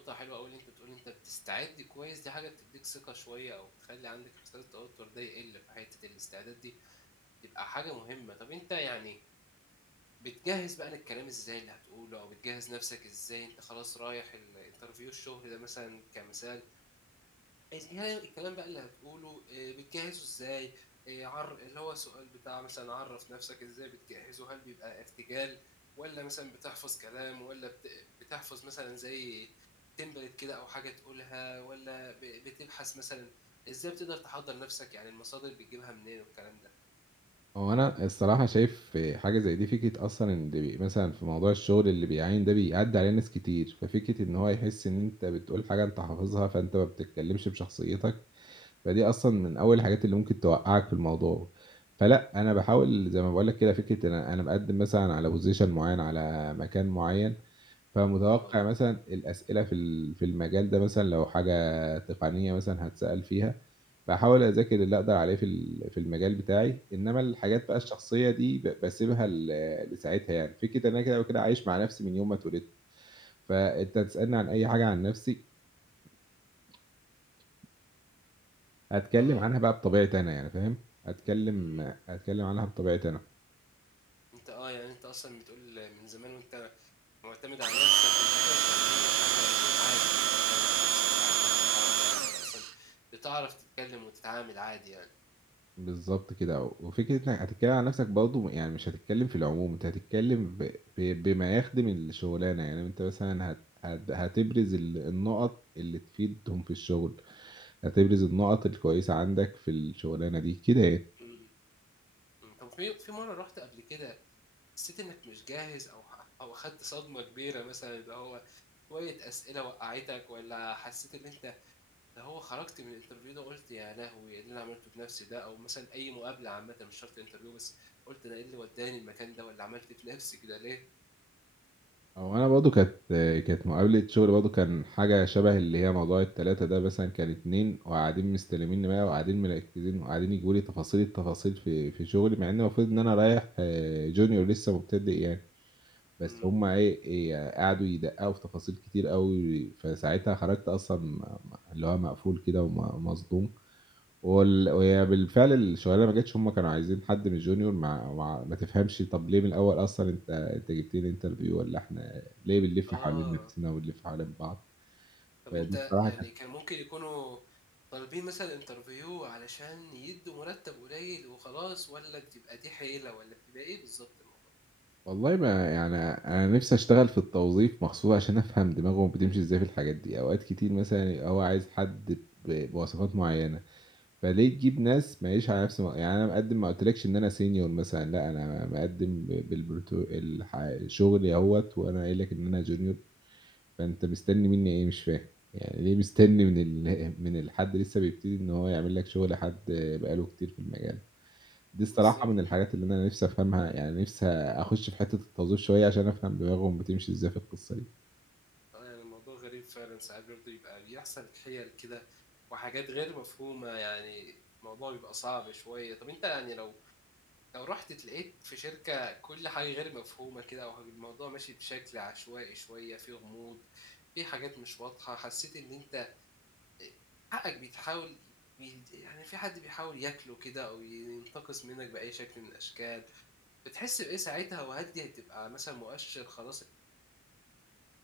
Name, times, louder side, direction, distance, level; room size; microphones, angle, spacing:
voice 1, 0.0-7.1 7.6-9.2 10.2-16.6 17.7-25.6 26.0-28.0 28.3-29.5 30.0-33.3 33.7-36.6 58.2-58.6 67.8-67.9 79.2-79.5 81.6-81.8 84.3-86.9 87.2-93.0 93.2-95.1 111.2-111.5 112.4-114.1 114.8-118.6 118.9-121.7 122.2-130.8 146.2-146.5 162.9-163.5 165.5-167.4 167.9-174.3 201.9-202.3 208.7-212.2 212.5-214.3 214.6-216.7 217.5-226.1 226.8-226.9 227.3-228.3 228.6-233.2 233.7-236.6, left 1 dB, 15° left, 1.9 m, -44 dB
voice 2, 37.5-63.5 64.1-72.6 73.0-75.3 78.9-80.8 81.0-83.2 95.8-103.5 103.8-105.5 105.8-111.0 132.2-145.4 146.2-151.4 151.7-153.5 154.2-164.6 165.5-166.1 175.1-182.2 182.4-183.9 184.2-193.0 193.3-193.5 193.8-195.3 195.5-201.0 201.4-207.9, right 2 dB, 20° right, 0.5 m, -28 dB
Domestic sounds home sounds, 87.6-92.7, right 12 dB, 80° right, 0.6 m, -27 dB
12.5 x 5.5 x 5.5 m
head